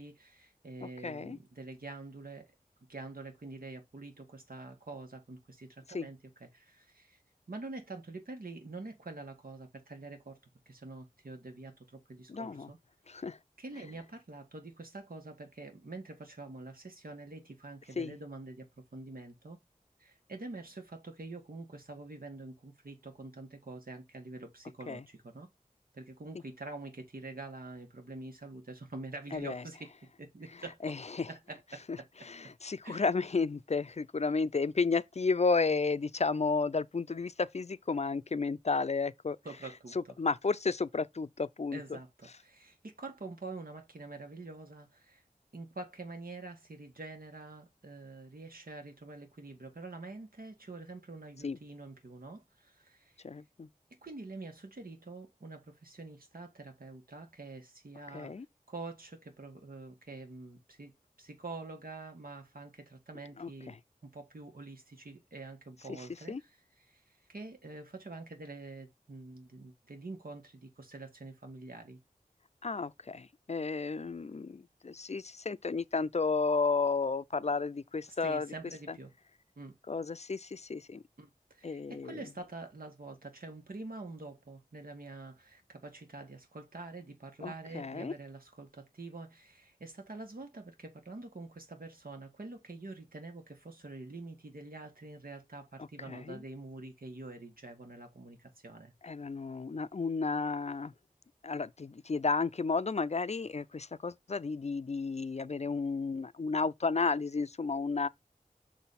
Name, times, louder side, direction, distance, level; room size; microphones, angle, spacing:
voice 1, 0.0-2.5 2.9-7.2 7.5-10.4 10.6-12.8 13.6-18.7 18.9-19.6 20.0-25.5 25.9-29.9 30.2-31.0 31.3-31.8 32.8-33.0 39.4-40.1 41.7-45.2 45.5-53.2 54.0-58.3 58.7-60.9 61.2-63.8 64.1-72.0 78.2-79.1 79.6-79.8 81.2-98.9, right 3 dB, 85° right, 1.7 m, -46 dB
voice 2, 0.8-1.4 5.9-6.1 12.3-12.7 13.1-13.4 18.0-18.1 24.9-25.0 29.3-29.6 30.8-31.3 32.3-39.4 39.9-42.0 51.4-51.6 53.2-53.7 58.1-58.5 63.4-63.5 66.3-66.4 72.6-78.5 79.9-81.0 81.6-82.2 87.4-88.1 96.1-96.4 99.0-100.9 101.4-108.1, left 4 dB, 50° left, 0.4 m, -32 dB
6.2 x 4.1 x 4.1 m
wide cardioid pair, 50°, 15 cm